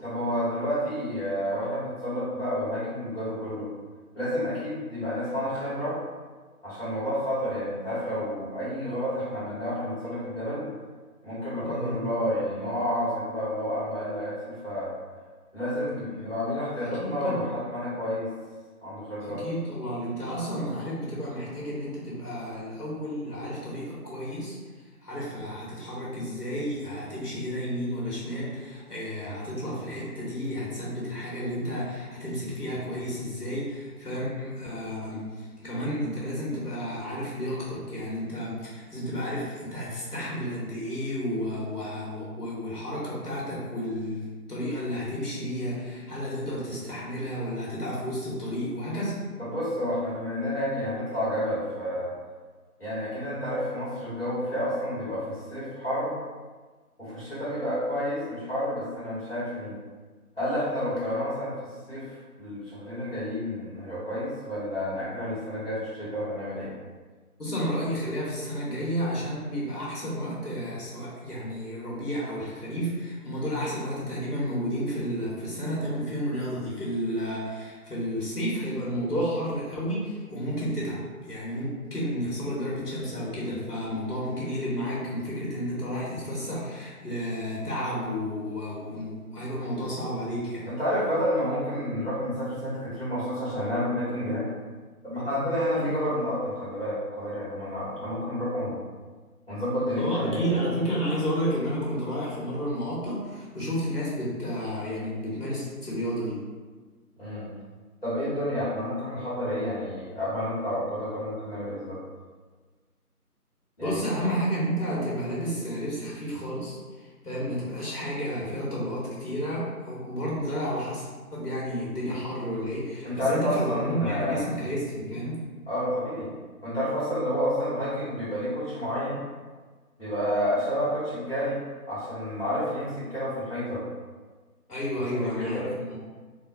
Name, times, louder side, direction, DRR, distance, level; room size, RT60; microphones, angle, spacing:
voice 1, 0.0-3.7 4.1-6.0 6.6-10.6 11.2-14.9 15.5-18.3 18.8-19.4 49.4-52.1 52.8-56.1 57.0-59.7 60.4-61.5 61.9-66.7 90.7-94.5 95.0-98.8 99.5-100.6 107.2-107.5 108.0-112.0 113.8-114.0 123.0-124.5 125.7-126.3 126.6-129.2 130.0-131.6 131.9-133.9 135.1-135.6, equal, 40° left, -10 dB, 1.4 m, -30 dB
voice 2, 11.6-12.0 16.8-17.4 19.4-24.5 25.0-49.2 67.4-90.7 95.7-96.1 100.0-106.4 113.8-125.4 134.7-136.0, equal, 80° left, -6 dB, 1.3 m, -31 dB
3.5 x 2.5 x 2.7 m, 1.4 s
figure-of-eight pair, 180°, 46 cm